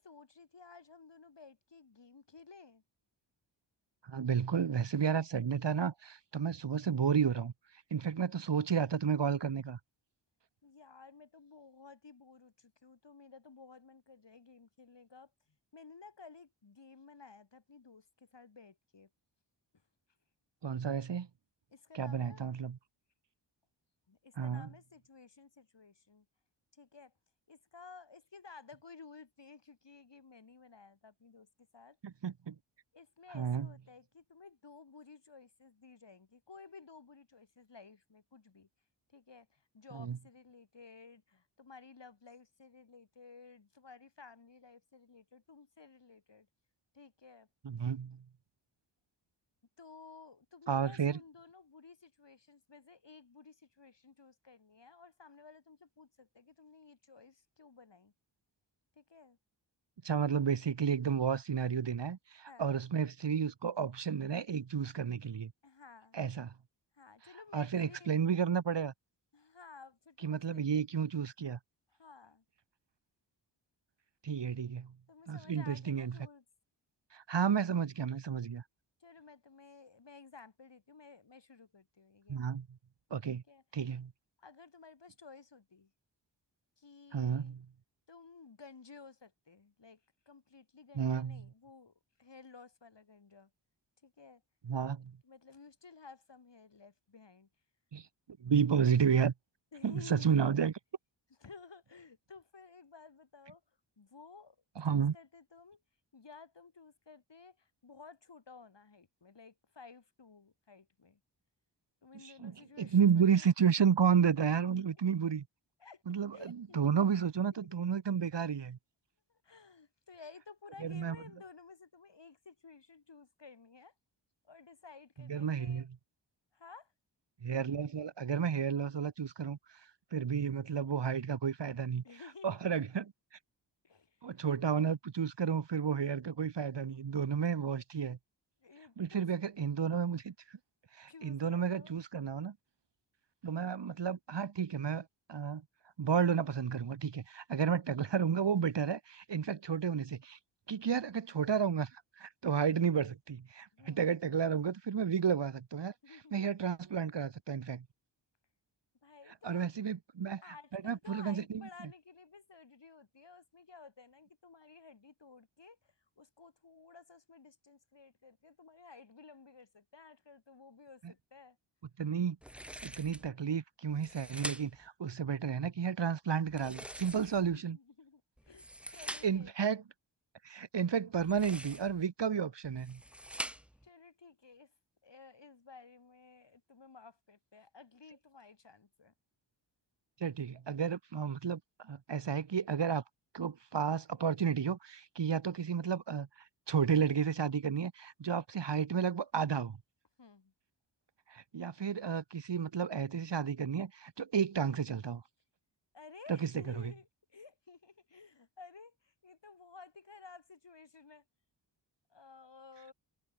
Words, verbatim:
सोच रही थी आज हम दोनों बैठ के गेम खेलें। हाँ बिल्कुल, वैसे भी यार आज संडे था ना, तो मैं सुबह से बोर ही हो रहा हूँ. इनफेक्ट मैं तो सोच ही रहा था तुम्हें कॉल करने का. यार मैं तो बहुत ही बोर हो चुकी हूँ, तो मेरा तो बहुत मन कर रहा है गेम खेलने का। मैंने ना कल एक गेम बनाया था अपनी दोस्त के साथ बैठ के। कौन सा वैसे? इसका क्या नाम बनाया है था मतलब? इसका नाम है हाँ. Situation situation. ठीक है। इसका इसके ज़्यादा कोई रूल्स नहीं है, क्योंकि ये गेम मैंने ही बनाया था अपनी दोस्त के साथ। इसमें ऐसे हाँ. होता है कि तुम्हें दो बुरी चॉइसेस दी जाएंगी, कोई भी दो बुरी चॉइसेस लाइफ में, कुछ भी। ठीक है। जॉब से रिलेटेड, तुम्हारी लव लाइफ से रिलेटेड, तुम्हारी फैमिली लाइफ से रिलेटेड, तुमसे रिलेटेड। ठीक है। हम्म. तो तुम्हें और बस फिर? उन दोनों बुरी सिचुएशंस में से एक बुरी सिचुएशन चूज करनी है, और सामने वाला तुमसे पूछ सकता है कि तुमने ये चॉइस क्यों बनाई। ठीक है। अच्छा, मतलब बेसिकली एकदम वॉर सिनारियो देना है, और हाँ। उसमें से भी उसको ऑप्शन देना है एक चूज करने के लिए. हाँ। ऐसा? हाँ चलो और मैं फिर तेरी। एक्सप्लेन भी करना पड़ेगा हाँ फिर कि तुम मतलब एक्सप्लेन। ये क्यों चूज किया. हाँ। ठीक है, ठीक है. तुम्हें काफी समझ आ गए इंटरेस्टिंग है ना इनफैक्ट. रूल्स? हाँ, मैं समझ गया, मैं समझ गया. चलो मैं तुम्हें मैं एग्जांपल देती हूँ, मैं मैं शुरू करती हूँ ये गेम। हाँ. ओके. ठीक है। ठीक है. अगर तुम्हारे पास चॉइस होती हाँ. कि तुम गंजे हो सकते, लाइक कंप्लीटली गंजे हाँ. नहीं, वो हेयर लॉस वाला गंजा। ठीक है। हाँ. मतलब you still have some hair left behind. B positive यार. सच में ना हो जाएगा. तो, तो फिर एक बात बताओ, वो चूज हाँ. करते तुम, या तुम चूज करते बहुत छोटा होना हाइट में, लाइक फाइव टू हाइट में। तुम इन दोनों इतनी सिचुएशंस बुरी बताओ। सिचुएशन कौन देता है यार, मतलब इतनी बुरी. मतलब दोनों भी सोचो ना, तो दोनों एकदम बेकार ही है. तो यही तो पूरा अगर मैं गेम है, इन मतलब दोनों में से तुम्हें एक सिचुएशन चूज करनी है और डिसाइड अगर करना है मैं कि। हेयर हाँ। हेयर लॉस वाला अगर मैं हेयर लॉस वाला चूज करूं, फिर भी मतलब वो हाइट का कोई फायदा नहीं. और अगर वो छोटा होना चूज करूं, फिर वो हेयर का कोई फायदा नहीं. दोनों में वर्स्ट ही है. ये बट फिर भी अगर इन दोनों में मुझे इन चूज दोनों में अगर करो। चूज करना हो ना, तो मैं मतलब हाँ ठीक है, मैं बॉल्ड होना पसंद करूंगा. ठीक है. अगर मैं टकला रहूंगा वो बेटर है, इनफैक्ट छोटे होने से. क्योंकि यार अगर छोटा रहूंगा ना, तो हाइट नहीं बढ़ सकती. बट अगर टकला रहूंगा तो फिर मैं विग लगवा सकता हूँ यार. मैं हेयर ट्रांसप्लांट करा सकता हूँ इनफैक्ट. भाई तो और वैसे भी मैं बट मैं आजकल तो फुल हाइट कंसीडरिंग. बढ़ाने के लिए भी सर्जरी होती है, उसमें क्या होता है ना कि तुम्हारी हड्डी तोड़ के उसको थोड़ा सा उसमें डिस्टेंस क्रिएट करके तुम्हारी हाइट भी लंबी कर सकते हैं आजकल, तो वो भी हो सकता है। उतनी उतनी तकलीफ क्यों ही सहनी, लेकिन उससे बेटर है ना कि हेयर ट्रांसप्लांट करा लो. Simple solution. चलो ठीक है। इनफैक्ट इनफैक्ट परमानेंट भी, और विग का भी ऑप्शन है. चलो ठीक है, इस अ, इस बारे में तुम्हें माफ करते हैं, अगली तुम्हारी चांस है। चल ठीक है. अगर अ, मतलब अ, ऐसा है कि अगर आपको पास अपॉर्चुनिटी हो कि या तो किसी मतलब अ, छोटे लड़के से शादी करनी है जो आपसे हाइट में लगभग आधा हो, हम्म। या फिर अ, किसी मतलब ऐसे से शादी करनी है जो एक टांग से चलता हो, अरे तो किससे करोगे? अरे ये तो बहुत ही खराब सिचुएशन है।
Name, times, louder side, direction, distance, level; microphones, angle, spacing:
voice 1, 0.0-2.8 10.6-15.3 15.7-19.1 21.7-22.4 24.1-26.3 26.7-27.1 27.5-31.5 31.7-32.0 32.9-38.7 39.1-46.5 46.9-47.5 47.8-47.9 49.8-58.1 59.0-59.4 62.5-62.7 65.6-66.2 66.9-68.1 69.3-70.7 71.9-72.4 75.1-76.4 79.0-82.5 83.3-83.6 84.4-85.9 86.8-87.6 88.1-90.0 90.3-93.5 94.0-94.4 95.2-97.5 99.7-100.7 101.4-103.6 104.0-104.6 104.8-105.8 106.1-111.2 112.0-113.5 114.6-115.1 115.8-117.3 117.6-117.7 119.3-123.9 124.4-125.9 126.5-126.9 132.0-132.6 133.8-134.4 138.6-139.3 141.1-141.9 153.7-154.1 156.0-156.5 159.0-159.7 160.4-171.6 177.0-179.8 183.8-184.7 185.0-189.1 200.2-200.5 205.9-211.2 212.1-212.9, left 4 dB, 60° left, 6.4 m, -55 dB
voice 2, 4.1-7.5 7.9-9.8 20.6-21.3 21.9-22.8 24.4-24.7 32.0-32.5 33.3-33.7 40.0-40.2 47.6-48.2 50.7-51.2 60.0-65.5 66.1-66.5 67.5-68.9 70.2-71.6 74.2-74.9 75.3-76.1 77.1-78.6 82.3-82.7 83.1-83.4 83.7-84.1 87.1-87.6 90.9-91.4 94.7-95.1 97.9-98.0 98.4-99.3 99.8-100.7 104.8-105.1 112.4-112.5 112.8-115.4 116.1-118.8 120.8-121.2 125.3-125.9 127.4-129.6 130.1-132.0 132.4-133.1 134.2-138.2 139.0-140.3 141.0-142.5 143.4-145.6 146.0-150.4 150.7-151.9 152.2-155.9 156.3-157.8 159.4-160.4 160.7-161.6 172.0-172.4 172.8-177.8 179.2-179.8 180.4-183.0 190.2-193.0 193.3-196.3 196.7-199.8 201.3-205.2 206.3-206.9, right 7 dB, 60° right, 1.2 m, -32 dB
sound 1, 172.4-173.3 173.9-174.9 176.5-177.6 178.4-179.5 181.2-182.0 182.6-183.9, equal, ahead, 1.3 m, -45 dB
wide cardioid pair, 75°, 47 cm